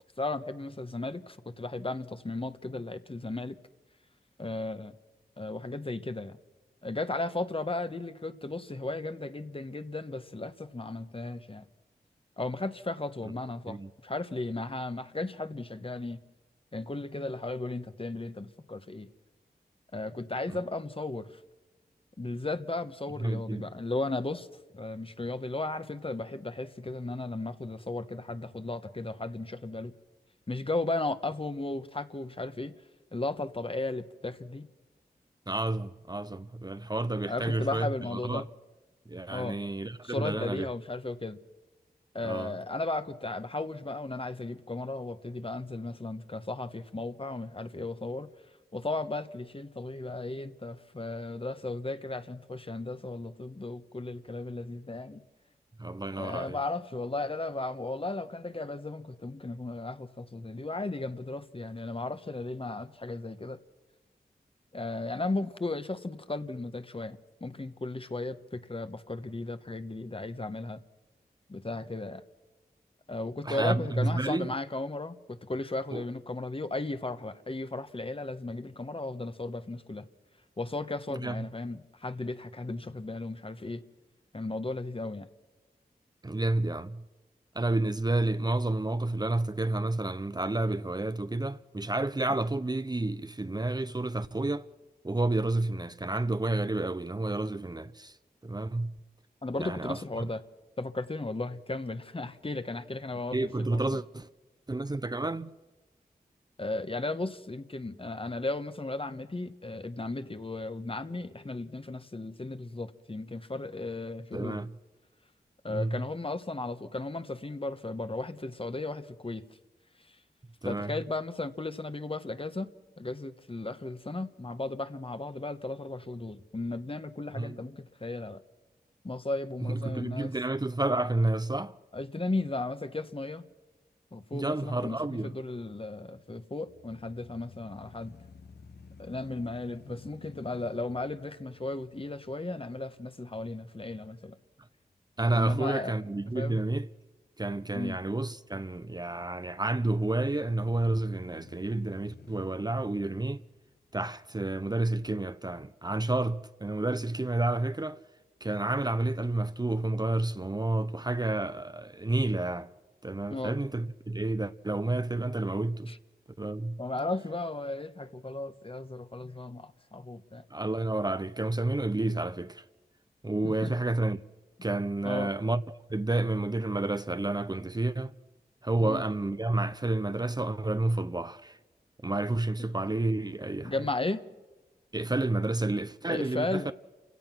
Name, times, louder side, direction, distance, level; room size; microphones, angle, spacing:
voice 1, 0.2-3.6 4.4-4.9 5.4-6.4 6.8-11.6 12.4-13.8 14.0-16.2 16.7-19.1 19.9-21.3 22.2-24.5 24.7-29.9 30.5-32.7 33.1-34.7 37.3-38.4 39.3-39.6 40.0-41.4 42.1-48.3 48.7-55.2 56.2-63.6 64.7-70.8 71.5-72.2 73.1-80.1 80.6-83.8 84.3-85.3 99.4-100.4 100.8-104.0 106.6-114.6 115.6-119.4 120.6-122.7 123.0-128.4 129.0-130.3 131.9-133.4 134.1-138.1 139.0-144.4 145.3-145.9 146.3-146.6 147.7-148.0 163.3-163.6 165.9-166.0 166.8-170.4 173.4-173.7 175.0-175.3 178.8-179.0 183.6-184.2 186.1-186.7, left 2 dB, 35° left, 1.2 m, -35 dB
voice 2, 23.2-23.7 35.5-38.4 39.1-40.7 42.2-42.6 55.8-56.6 73.4-74.5 75.9-76.0 81.1-81.5 86.2-87.0 87.5-94.7 95.0-98.2 98.4-98.9 99.6-100.3 103.3-104.3 104.7-105.5 114.3-114.7 115.7-116.0 120.6-121.0 127.3-127.6 129.6-131.7 134.3-135.3 145.2-146.9 147.4-153.4 153.9-158.0 158.4-162.7 163.0-165.9 166.4-166.8 170.5-172.6 173.2-174.2 174.6-175.6 175.9-178.1 178.6-181.6 182.0-183.7 184.9-186.7, right 2 dB, 25° right, 0.7 m, -30 dB
sound 1, 136.6-144.6 145.1-145.2 149.8-154.2, left 5 dB, 85° left, 1.0 m, -54 dB
28.5 x 16.5 x 6.1 m
cardioid pair, 50°, 16 cm